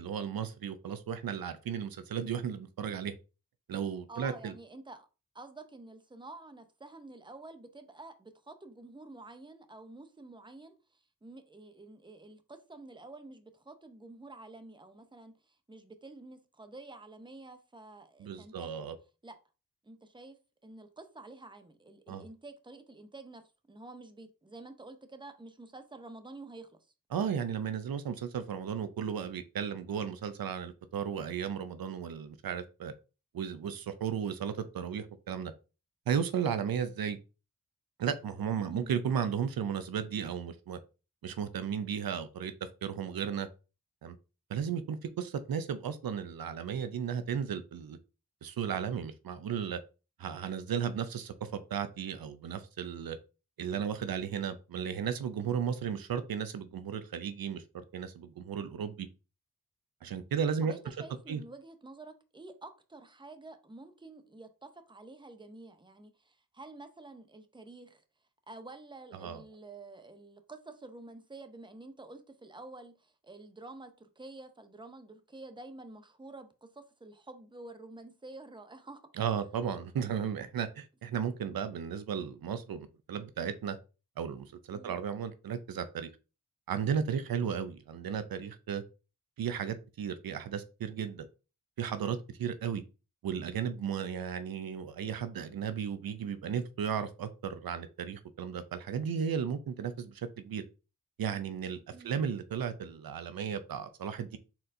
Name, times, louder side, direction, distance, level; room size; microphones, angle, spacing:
voice 1, 0.0-3.1 3.7-4.5 18.2-19.0 22.1-22.3 27.1-32.9 33.3-35.5 36.1-37.2 38.0-40.8 41.2-42.5 42.8-43.5 44.0-44.1 44.5-48.0 48.4-49.8 50.2-53.2 53.6-59.1 60.0-60.8 61.3-61.4 69.1-69.4 79.2-83.8 84.2-86.1 86.7-88.8 89.4-91.3 91.8-92.8 93.2-100.6 101.2-104.4, right 7 dB, 85° right, 0.5 m, -35 dB
voice 2, 4.1-5.1 5.3-18.7 19.2-19.4 19.8-20.4 20.6-23.4 23.7-26.7 38.7-38.9 60.6-68.0 68.5-76.5 76.7-79.3 84.7-85.0 101.9-102.1, right 2 dB, 15° right, 0.7 m, -49 dB
4.3 x 3.8 x 2.6 m
wide cardioid pair, 60°, 34 cm